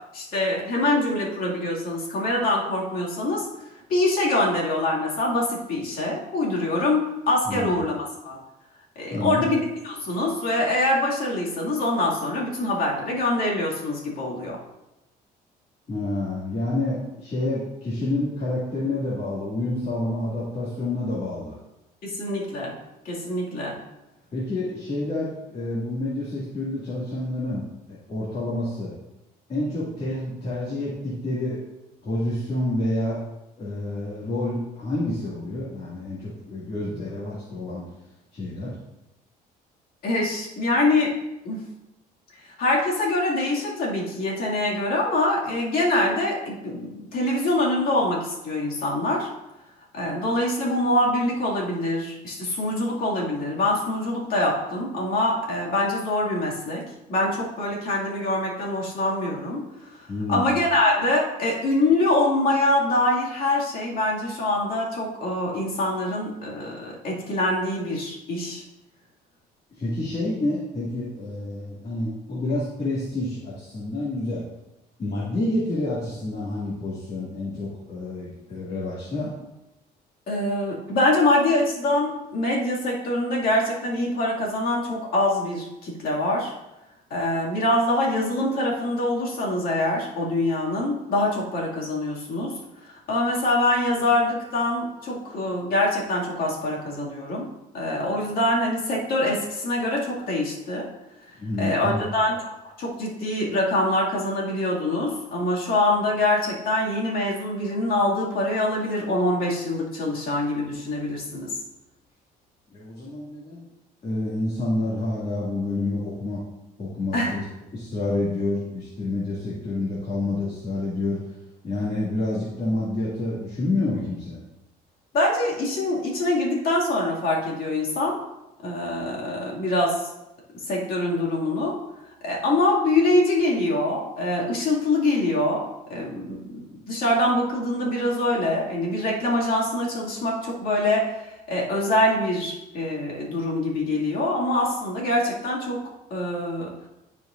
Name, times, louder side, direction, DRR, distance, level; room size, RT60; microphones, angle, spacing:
voice 1, 0.1-3.5 3.9-8.4 9.0-14.6 22.0-22.8 23.0-23.8 40.0-41.1 41.4-41.6 42.6-49.3 49.9-68.6 80.3-86.5 87.1-97.5 97.7-100.9 101.6-102.4 102.8-111.5 117.1-117.4 125.1-128.2 128.6-130.1 130.5-131.8 132.2-135.6 135.9-145.8 146.1-146.7, left 1 dB, 60° left, -4 dB, 2.3 m, -24 dB
voice 2, 7.5-7.8 9.1-9.5 15.9-21.6 24.3-28.9 29.5-31.7 32.0-33.2 33.6-37.8 38.3-38.7 60.1-60.6 69.8-74.4 75.0-79.3 101.4-102.1 112.7-113.6 114.0-116.4 116.8-117.4 117.7-121.3 121.6-124.4, left 2 dB, 40° left, -8 dB, 2.2 m, -28 dB
12.5 x 4.7 x 2.6 m, 0.94 s
cardioid pair, 110°, 17 cm